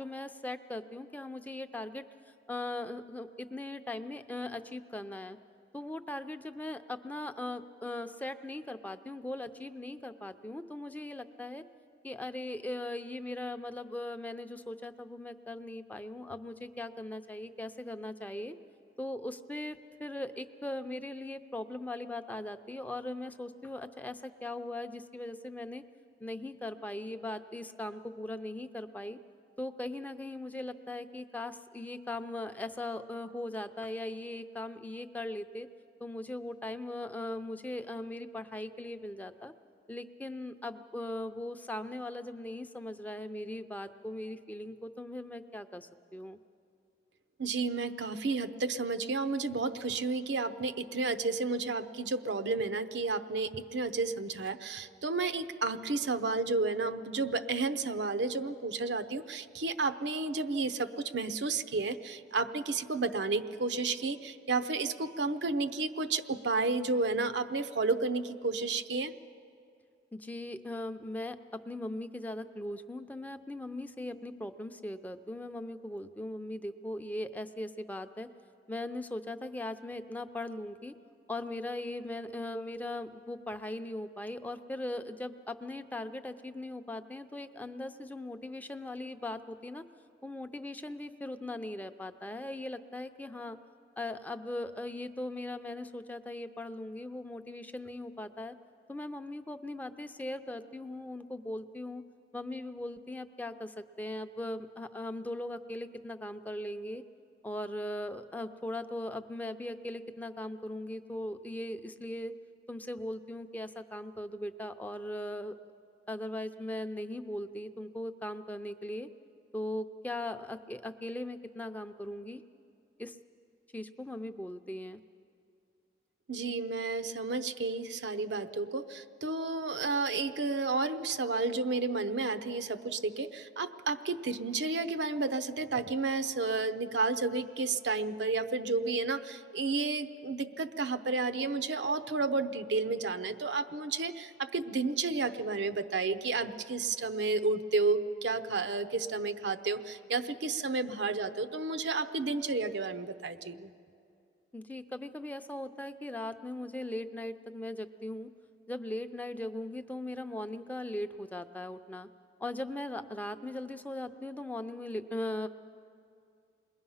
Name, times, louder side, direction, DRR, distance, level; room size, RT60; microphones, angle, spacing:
voice 1, 0.0-2.1 2.5-5.4 5.7-11.6 12.0-18.5 19.0-25.8 26.2-29.2 29.6-35.7 36.0-39.5 39.9-46.4 70.1-78.3 78.7-81.0 81.3-89.8 90.2-93.6 94.0-98.6 98.9-102.0 102.3-107.0 107.4-112.3 112.7-115.6 116.1-119.1 119.5-122.4 123.0-123.2 123.7-125.0 154.5-158.3 158.7-162.1 162.4-165.5, left 1 dB, 10° left, 8 dB, 0.5 m, -39 dB
voice 2, 47.4-69.1 126.3-153.7, right 3 dB, 85° right, 9 dB, 0.8 m, -32 dB
28.0 x 21.0 x 5.6 m, 2.4 s
head